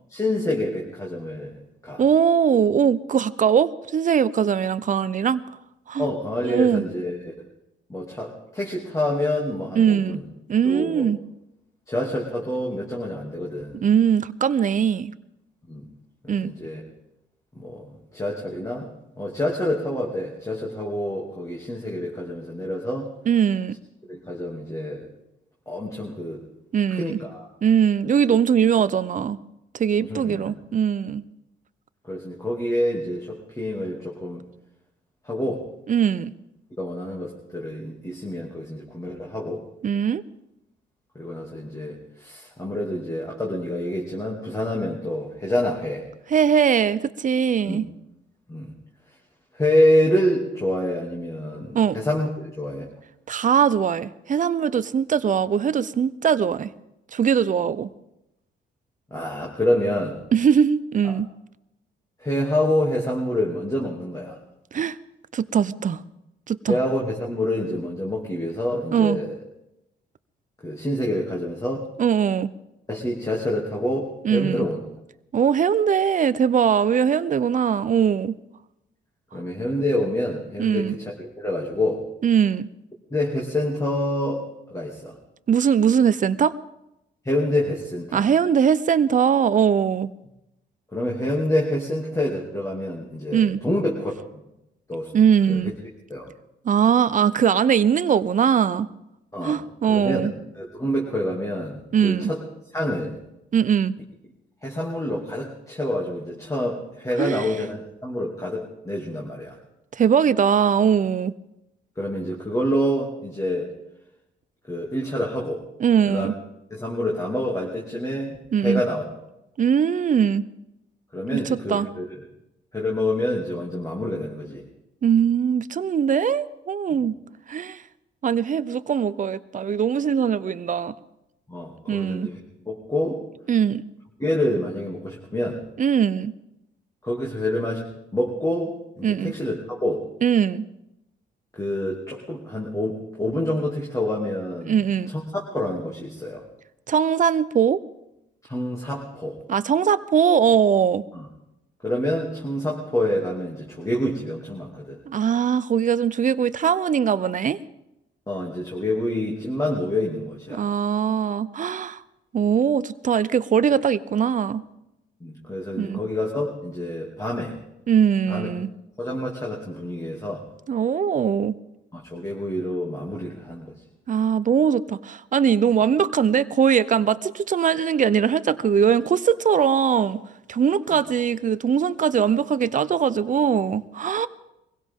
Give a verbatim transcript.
신세계 백화점을 가. 오, 오, 그거 가까워? 신세계백화점이랑 강원이랑? 어, 광안리에서 오, 이제 뭐 차, 택시 타면 뭐 한 음, 오 분. 그리고 뭐 음, 지하철 타도 몇 정거장 안 되거든. 음, 가깝네. 음, 그래서 음, 이제 뭐 지하철이나 어 지하철을 타고 왔대. 지하철 타고 거기 신세계백화점에서 내려서 음, 백화점 이제 엄청 그 음, 크니까 음, 여기도 엄청 유명하잖아. 되게 엄청 이쁘기로. 유명해. 음, 그래서 이제 거기에 이제 쇼핑을 조금 하고 음, 네가 원하는 것들을 있으면 거기서 이제 구매를 하고 음, 그리고 나서 이제 아무래도 이제 아까도 네가 얘기했지만 부산하면 또 회잖아 회. 해해, 그치. 음, 음. 회를 좋아해 아니면 어, 해산물을 좋아해? 다 좋아해. 해산물도 진짜 좋아하고, 회도 진짜 좋아해. 조개도 좋아하고. 아 그러면 아, 음, 회하고 해산물을 먼저 먹는 거야. 좋다, 좋다. 좋다. 회하고 해산물을 이제 먼저 먹기 위해서 어, 어, 이제 그 신세계백화점에서 어, 다시 지하철을 타고 해운대로 음. 오는 거야. 어, 해운대. 대박. 왜 해운대구나. 어, 그러면 해운대에 오면 해운대 음, 기차를 내려가지고 음. 해운대 회센터가 있어. 무슨, 무슨 횟센터? 해운대 아, 회센터. 해운대 횟센터. 어, 그러면 해운대 회센터에 들어가면 이제 음, 동백호도 그 음. 회집이 있어요. 아, 아, 그 안에 있는 거구나. 어, 어, 그러면 그 동백호에 가면 그 음, 첫 상을 음, 이 음. 해산물로 가득 채워가지고 이제 처음 회가 나오기 전에 해산물을 가득 내준단 말이야. 대박이다. 어, 그러면 이제 그걸로 이제 그 일 차를 하고 그다음 음, 해산물을 다 먹어갈 때쯤에 회가 음, 나와. 음. 그러면 이제 그 미쳤다. 회를, 회를 먹으면 이제 완전 마무리가 되는 거지. 음, 미쳤는데? 음. 아니, 회 무조건 먹어야겠다. 여기 너무 신선해 보인다. 어, 거기서 이제 회 음, 먹고 음, 조개를 만약에 먹고 싶으면 음, 거기서 회를 마시, 먹고 이제 음, 택시를 타고 음, 그 조금 한 오, 오 분 정도 택시 타고 음, 가면 음. 청사포라는 곳이 있어요. 청산포? 청사포. 아, 청사포? 어. 어. 그러면 청사포에 가면 이제 조개구이집이 엄청 많거든. 아, 거기가 좀 조개구이 타운인가 보네. 어, 이제 조개구이집만 모여 있는 곳이야. 아, 오, 좋다. 이렇게 거리가 딱 있구나. 음, 그래서 이제 음, 거기 가서 이제 밤에, 밤에 음, 포장마차 같은 분위기에서 오. 어, 조개구이로 마무리를 하는 거지. 아, 너무 좋다. 아니, 너무 완벽한데? 거의 약간 맛집 추천만 해주는 게 아니라 살짝 그 여행 코스처럼 음. 경로까지, 그 동선까지 완벽하게 짜줘가지고.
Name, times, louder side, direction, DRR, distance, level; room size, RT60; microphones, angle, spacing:
voice 1, 0.1-2.0 6.0-7.3 7.9-10.2 10.6-11.1 11.9-13.8 15.7-15.9 16.2-16.8 17.6-18.9 19.2-23.1 24.1-25.1 25.7-26.4 26.9-27.5 28.3-28.4 30.0-30.6 32.1-34.4 35.2-35.6 36.8-39.6 41.1-46.0 47.7-47.8 48.5-48.7 49.5-52.9 59.1-60.2 61.0-61.2 62.2-64.4 66.7-69.4 70.6-71.9 72.9-74.8 79.3-82.0 83.1-84.4 84.7-85.2 87.2-88.2 90.9-94.4 94.9-95.1 95.5-95.7 96.1-96.3 99.3-99.6 99.9-102.4 102.7-103.2 104.6-109.6 112.0-113.7 114.7-115.6 116.1-116.3 116.7-119.1 121.1-122.2 122.7-124.7 131.5-132.4 132.7-133.2 134.2-135.6 137.0-137.8 138.1-140.0 141.5-144.8 145.1-146.4 148.5-149.4 151.1-151.3 151.8-155.0 158.3-160.6 165.2-167.5 168.3-168.5 169.0-170.5 171.9-173.8, left 1 dB, 15° left, -3 dB, 2.6 m, -27 dB
voice 2, 2.0-5.4 5.9-6.1 6.4-6.8 9.8-10.2 10.5-11.2 13.8-15.1 16.3-16.5 23.3-23.8 26.7-27.2 27.6-29.4 29.7-31.2 35.9-36.3 39.8-40.2 46.3-47.8 51.7-52.0 53.3-56.7 57.1-57.9 60.3-61.3 64.7-65.0 65.3-66.0 66.5-66.8 68.9-69.2 72.0-72.5 74.2-74.7 75.3-78.3 80.6-81.0 82.2-82.7 85.5-86.6 88.1-90.1 93.3-93.6 95.1-95.7 96.6-98.9 99.4-100.3 101.9-102.3 103.5-103.9 107.2-107.4 109.9-111.3 115.8-116.3 118.5-118.8 119.6-120.4 121.3-121.4 121.7-121.9 125.0-127.1 127.5-127.8 128.2-130.9 131.9-132.3 133.5-133.8 135.8-136.3 139.0-139.3 140.2-140.6 144.7-145.1 146.9-147.8 149.5-151.0 155.1-157.6 160.5-162.0 162.3-164.6 165.8-166.0 167.9-168.7 170.7-171.6 174.1-180.2 180.5-184.3, right 8 dB, 40° right, 16 dB, 0.7 m, -21 dB
23.0 x 16.5 x 3.7 m, 0.88 s
cardioid pair, 90°, 20 cm